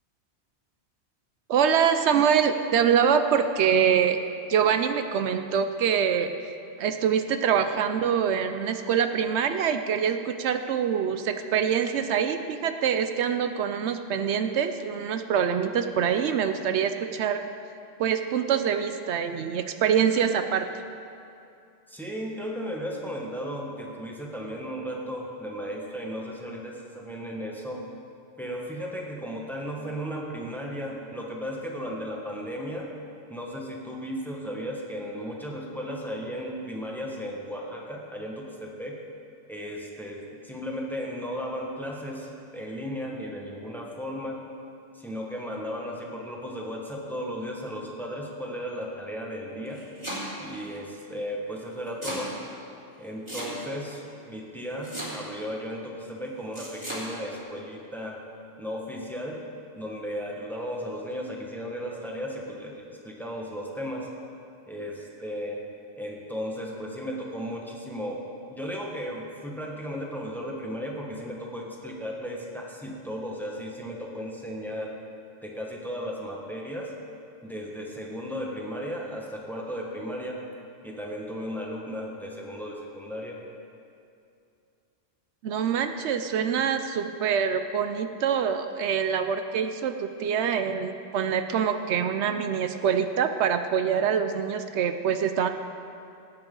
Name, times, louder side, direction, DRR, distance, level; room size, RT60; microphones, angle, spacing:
voice 1, 1.5-4.2 4.5-6.3 6.8-17.4 18.0-20.7 85.4-95.5, right 7 dB, 80° right, 8 dB, 0.9 m, -25 dB
voice 2, 21.9-27.8 28.4-32.9 33.3-38.9 39.5-44.4 44.9-49.8 50.4-52.3 53.0-58.2 58.6-59.4 59.7-62.7 63.0-64.1 64.7-65.6 66.0-68.2 68.5-75.0 75.4-76.9 77.4-80.4 80.8-83.4, equal, ahead, -2 dB, 1.4 m, -35 dB
Domestic sounds home sounds, 49.5-50.5 51.6-52.3 53.3-53.9 54.8-55.5 56.5-57.1, right 1 dB, 25° right, 3.2 m, -35 dB
18.0 x 8.9 x 3.8 m, 2.6 s
omnidirectional pair, 1.2 m